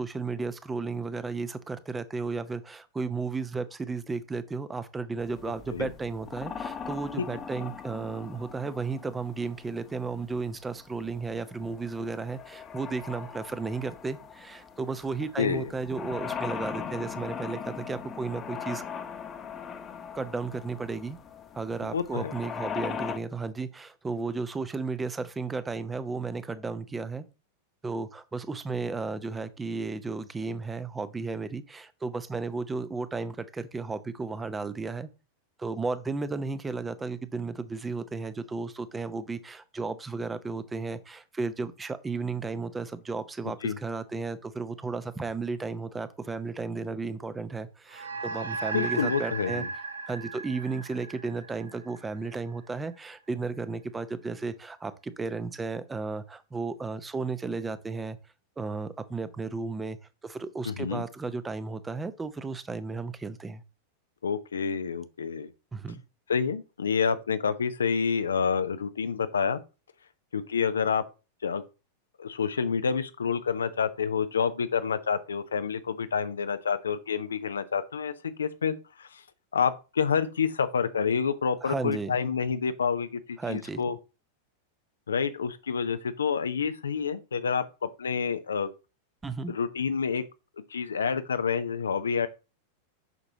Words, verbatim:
Social media scrolling वगैरह यही सब करते रहते हो या फिर कोई मूवीज़, वेब सीरीज़ देख लेते हो आफ्टर डिनर जब आप जब बेड टाइम होता है, तो वो जो बेड टाइम अ, होता है वहीं तब हम गेम खेल लेते हैं। हम जो इंस्टा स्क्रॉलिंग है या फिर मूवीज़ वगैरह है, वो देखना हम प्रेफ़र नहीं करते। तो बस वही टाइम होता है जो अ, उसमें लगा देते हैं। जैसे मैंने पहले कहा था कि आपको कोई ना कोई चीज़ कट डाउन करनी पड़ेगी, अगर वो तो आपको है। अपनी एक हॉबी ऐड करनी है तो हाँ जी, तो वो जो सोशल मीडिया सर्फिंग का टाइम है वो मैंने कट डाउन किया है। तो बस उसमें अ, जो है कि ये जो गेम है, हॉबी है मेरी, तो बस मैंने वो जो वो टाइम कट करके हॉबी को वहाँ डाल दिया है। तो मॉर दिन में तो नहीं खेला जाता क्योंकि दिन में तो बिज़ी होते हैं, जो दोस्त होते हैं वो भी जॉब्स वगैरह पे होते हैं। फिर जब श इवनिंग टाइम होता है, सब जॉब से वापस जी, घर आते हैं, तो फिर वो थोड़ा-सा फैमिली टाइम होता है, आपको फैमिली टाइम देना भी इम्पोर्टेंट है। तो अब हम फैमिली के बिल्कुल साथ वो तो है बैठते हैं। ही। हाँ जी, तो इवनिंग से लेके डिनर टाइम तक वो फैमिली टाइम होता है। डिनर करने के बाद जब जैसे आपके पेरेंट्स हैं अ, वो अ, सोने चले जाते हैं अ, अपने-अपने रूम में, तो फिर हुँ, उसके हुँ। बाद का जो टाइम होता है, तो फिर उस टाइम में हम खेलते हैं। Okay, okay. हुँ, हुँ। सही है। ये आपने काफ़ी सही अ, रूटीन बताया क्योंकि अगर आप च सोशल मीडिया भी स्क्रॉल करना चाहते हो, जॉब भी करना चाहते हो, फैमिली को भी टाइम देना चाहते हो और गेम भी खेलना चाहते हो, ऐसे केस में आपके हर चीज़ सफ़र करेगी, वो प्रॉपर हाँ कोई जी, टाइम नहीं दे पाओगे किसी हाँ चीज़ जी। को, राइट? उसकी वजह से तो ये सही है कि अगर आप अपने अ, हुँ, हुँ। रूटीन में एक चीज़ ऐड कर रहे हैं, जैसे हॉबी ऐड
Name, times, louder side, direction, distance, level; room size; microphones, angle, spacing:
voice 1, 0.0-18.8 20.1-21.2 21.5-27.2 27.8-35.1 35.6-49.6 50.1-58.2 58.6-60.0 60.2-63.6 65.7-66.0 81.6-82.1 83.4-83.8 89.2-89.5, right 4 dB, 15° right, 0.7 m, -34 dB
sound 1, 5.2-23.2, left 7 dB, 25° left, 0.8 m, -40 dB
voice 2, 15.4-15.7 21.9-22.3 43.6-43.8 48.7-49.7 60.6-61.0 64.2-65.5 66.3-69.6 70.3-71.0 71.4-71.6 72.2-78.1 78.4-79.2 79.5-84.0 85.1-88.7 89.5-90.2 90.7-92.3, left 6 dB, 70° left, 0.5 m, -28 dB
sound 2, 47.9-52.6, right 4 dB, 70° right, 0.7 m, -36 dB
8.0 x 6.0 x 2.8 m
figure-of-eight pair, 90°, 0 cm